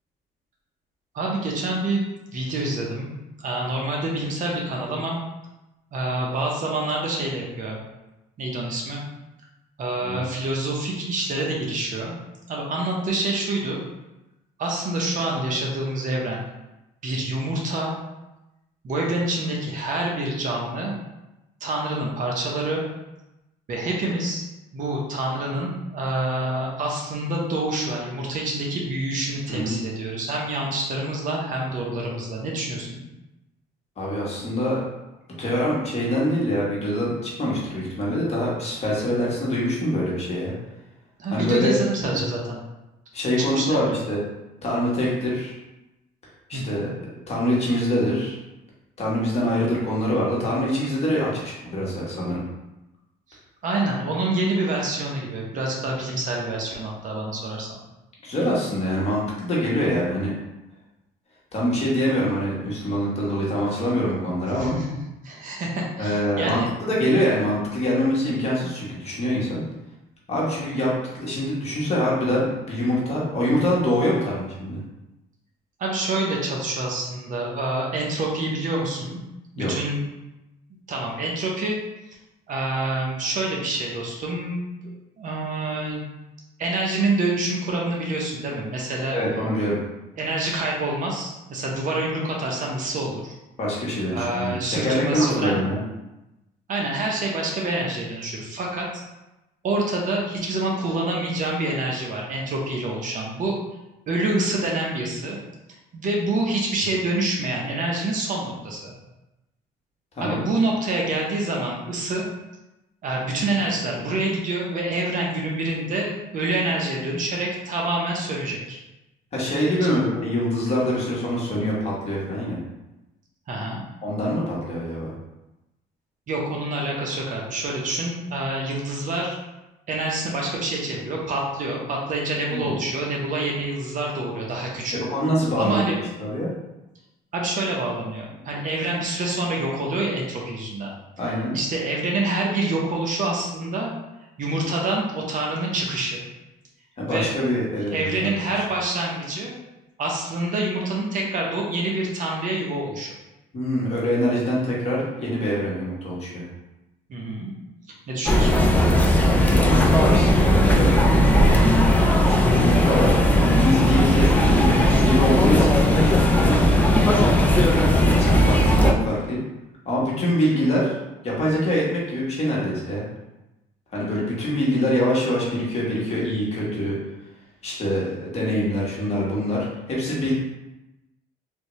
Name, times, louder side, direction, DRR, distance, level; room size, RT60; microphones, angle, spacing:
voice 1, 1.1-2.0 2.3-3.1 3.4-5.2 5.9-7.8 8.4-9.0 9.8-12.2 12.5-13.8 14.6-16.4 17.0-17.9 18.8-20.9 21.6-22.8 23.7-24.4 24.7-33.0 41.2-42.6 43.5-44.0 46.5-46.8 53.3-57.7 64.5-65.0 65.2-66.7 75.8-79.2 79.5-80.0 80.9-81.8 82.5-86.0 86.6-89.2 90.2-93.3 94.1-95.6 96.7-98.9 99.6-103.6 104.1-105.4 105.9-108.9 110.2-112.3 113.0-118.8 119.8-120.1 123.5-123.8 126.3-129.4 129.9-135.0 135.6-136.0 137.3-140.9 141.5-143.9 144.4-146.2 147.1-147.3 147.9-149.5 150.0-153.1 157.1-157.5 158.1-158.6 167.5-167.9, right 2 dB, 50° right, -1 dB, 0.8 m, -27 dB
voice 2, 34.0-34.8 35.4-40.5 41.3-41.7 42.1-42.2 43.1-44.2 44.6-45.5 46.5-46.9 47.3-48.4 49.0-52.4 58.2-60.3 61.5-64.8 66.0-69.6 70.3-74.8 79.6-79.7 89.1-89.8 93.6-95.8 110.2-110.4 119.3-122.6 124.0-125.1 132.5-132.8 134.9-136.5 141.2-141.5 147.0-148.6 153.5-156.5 158.4-158.5 159.3-161.0 161.3-161.6 162.3-166.6 168.0-169.4 169.8-171.0 171.2-173.0 173.9-177.0 177.6-180.3, equal, 40° left, -5 dB, 1.3 m, -24 dB
sound 1, 158.3-168.9, left 1 dB, 10° left, 0.4 m, -17 dB
3.5 x 2.7 x 3.1 m, 0.96 s
cardioid pair, 110°, 17 cm